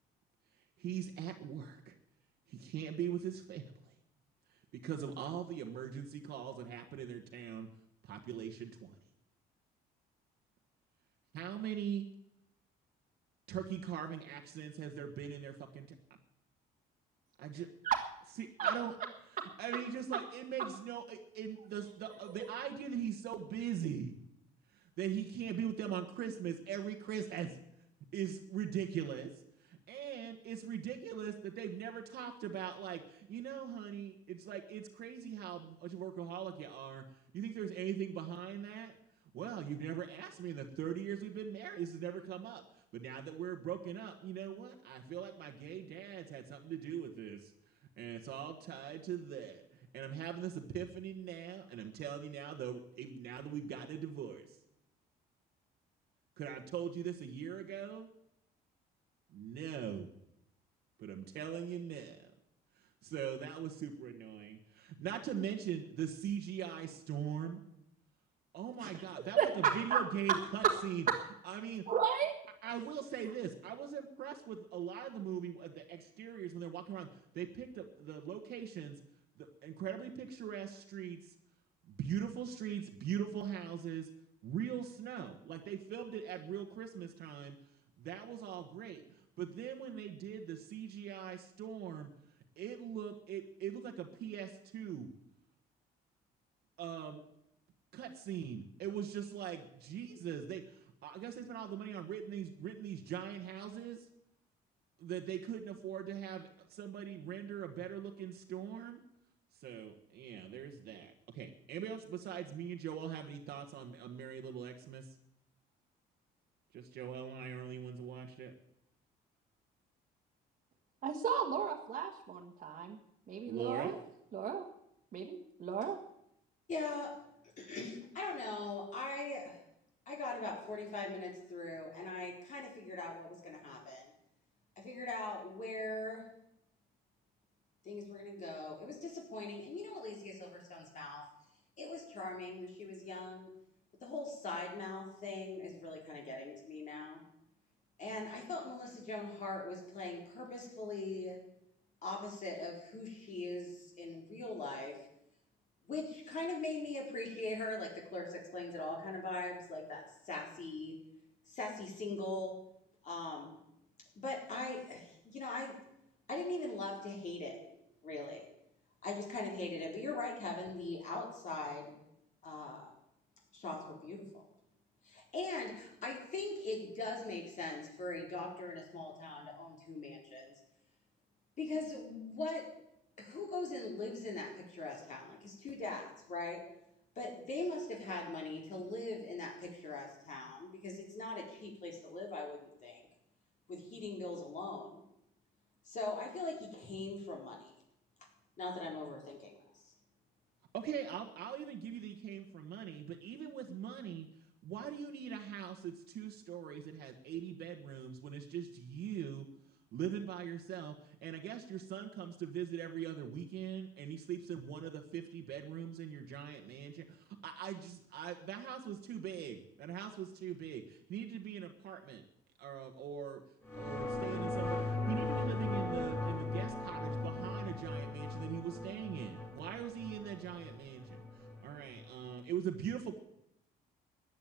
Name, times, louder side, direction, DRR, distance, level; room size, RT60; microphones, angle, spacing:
voice 1, 0.8-1.9 2.5-3.9 4.5-7.7 8.0-9.0 11.3-12.1 13.5-15.9 17.4-17.7 18.4-18.9 19.6-24.2 24.7-27.6 28.1-39.0 39.3-47.5 48.0-54.6 56.4-58.1 59.3-60.1 61.0-62.3 62.8-67.6 68.5-71.0 71.4-71.8 72.6-79.0 79.4-81.3 81.8-84.1 84.4-87.6 88.0-92.1 92.6-95.1 96.8-97.2 97.9-104.1 105.0-109.0 109.5-115.1 116.7-118.5 123.5-124.0 200.7-204.3 204.6-209.5 209.9-222.2 222.6-223.4 223.7-233.2, right 9 dB, 70° right, 3 dB, 1.4 m, -42 dB
voice 2, 69.4-70.0 71.9-72.3 121.0-123.0 123.3-123.9 124.3-124.7 125.1-126.0, right 8 dB, 50° right, 0 dB, 1.6 m, -34 dB
voice 3, 126.7-127.1 127.6-129.6 130.1-134.1 134.8-136.2 137.8-141.2 141.8-143.5 144.0-147.2 148.0-151.4 152.0-155.0 155.8-160.9 161.5-162.5 163.0-163.5 164.2-165.8 166.3-167.6 168.0-168.4 169.0-172.0 172.4-172.9 173.5-174.4 175.0-180.6 181.6-182.7 183.2-186.6 187.2-193.1 193.7-195.0 195.8-197.7 198.6-199.9, left 2 dB, 45° left, 0 dB, 4.4 m, -41 dB
sound 1, 223.6-232.3, left 2 dB, 10° left, 6.1 m, -39 dB
14.0 x 9.4 x 9.1 m, 0.78 s
cardioid pair, 110°, 17 cm